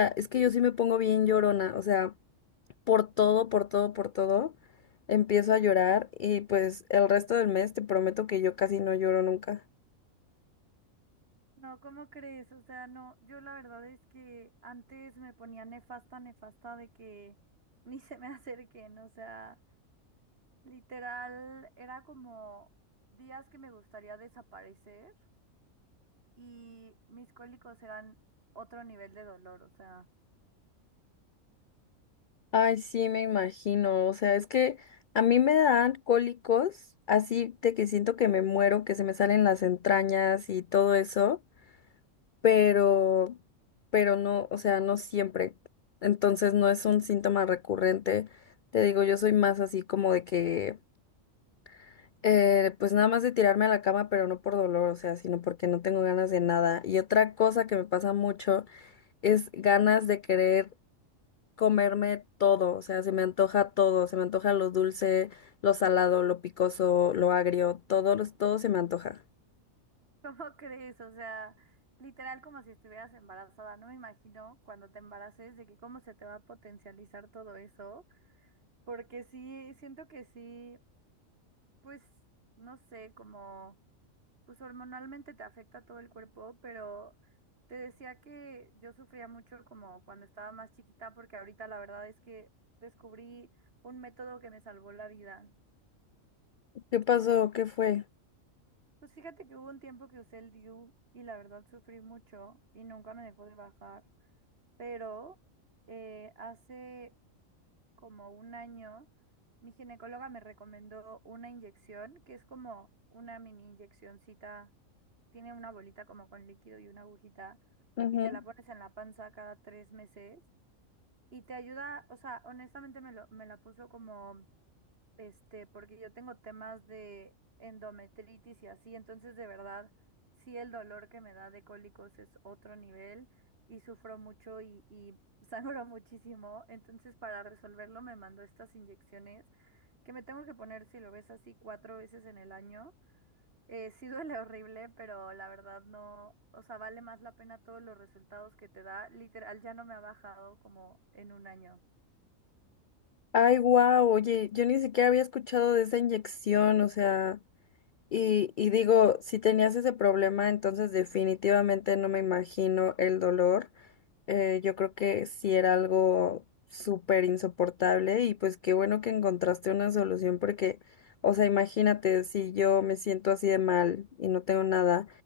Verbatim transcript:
Es que yo sí me pongo bien llorona, o sea, por todo, por todo, por todo, empiezo a llorar y pues el resto del mes te prometo que yo casi no lloro nunca. No, ¿cómo crees? O sea, no, yo la verdad es que antes me ponía nefasta, nefasta de que ni se me acerquen, o sea, literal era como días que me gustaría desaparecer y mis cólicos eran otro nivel de dolor, o sea, Ay, sí, me imagino, o sea, es que a mí me dan cólicos así de que siento que me muero, que se me salen las entrañas y todo eso, pero, pero no, o sea, no siempre. Entonces no es un síntoma recurrente. Te digo, yo soy más así como de que, eh, pues nada más de tirarme a la cama, pero no por dolor, o sea, sino porque no tengo ganas de nada. Y otra cosa que me pasa mucho es ganas de querer comerme todo, o sea, se me antoja todo, se me antoja lo dulce, lo salado, lo picoso, lo agrio, todo, los- todo se me antoja. ¿cómo crees? O sea, literal como si estuvieras embarazada, no me imagino cuando te embaraces de que cómo se te va a potencializar todo eso, porque sí, siento que sí, pues, no sé, como, pues hormonalmente te afecta todo el cuerpo, pero te decía que yo sufría mucho como cuando estaba más chiquita, porque ahorita la verdad es que descubrí un método que me salvó la vida. ¿Qué pasó? ¿Qué fue? Pues fíjate que hubo un tiempo que usé el D I U y la verdad sufrí mucho y nunca me dejó de bajar, pero eh, hace como un año mi ginecóloga me recomendó una inyección que es como una mini inyeccioncita, tiene una bolita como con líquido y una agujita y te la Ujú. pones en la panza cada tres meses y te ayuda, o sea, honestamente me, lo, me la puso como, este, porque yo tengo temas de endometritis y así, entonces de verdad, sí el dolor que me da de cólicos es otro nivel y sufro mucho y, y sangro muchísimo, entonces para resolverlo me mandó estas inyecciones que me tengo que poner, si lo ves así, cuatro veces en el año. Eh, sí duele horrible, pero la verdad no, o sea, vale más la pena todos los resultados que te da. Literal, ya no me ha bajado como en un año. Ay, wow, oye, yo ni siquiera había escuchado de esa inyección, o sea, y, y digo, si tenías ese problema, entonces definitivamente no me imagino el dolor. Eh, yo creo que sí era algo súper insoportable y pues qué bueno que encontraste una solución porque, o sea, imagínate si yo me siento así de mal y no tengo nada.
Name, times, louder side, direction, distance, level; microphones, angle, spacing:
voice 1, 0.0-2.1 2.9-4.5 5.1-9.6 32.5-34.9 35.1-36.8 37.1-41.4 42.4-43.4 43.9-45.5 46.0-48.3 48.7-50.8 52.2-58.9 59.2-60.7 61.6-69.2 96.9-98.0 118.0-118.3 153.3-157.4 158.1-163.7 164.3-166.4 166.7-170.8 171.2-175.1, left 9 dB, 65° left, 0.5 m, -26 dB
voice 2, 11.6-17.4 17.8-19.6 20.6-22.7 23.1-25.1 26.4-28.2 28.6-30.1 70.2-78.5 78.9-80.8 81.8-82.1 82.6-83.8 84.5-87.1 87.7-92.5 92.8-93.5 93.8-95.5 99.0-104.0 104.8-105.4 105.9-107.1 108.0-109.1 109.6-114.7 115.3-117.6 118.1-120.4 121.3-124.5 125.2-127.3 127.6-129.9 130.4-133.3 133.7-135.2 135.5-142.9 143.7-151.8, right 4 dB, 50° right, 2.0 m, -47 dB
omnidirectional pair, 1.4 m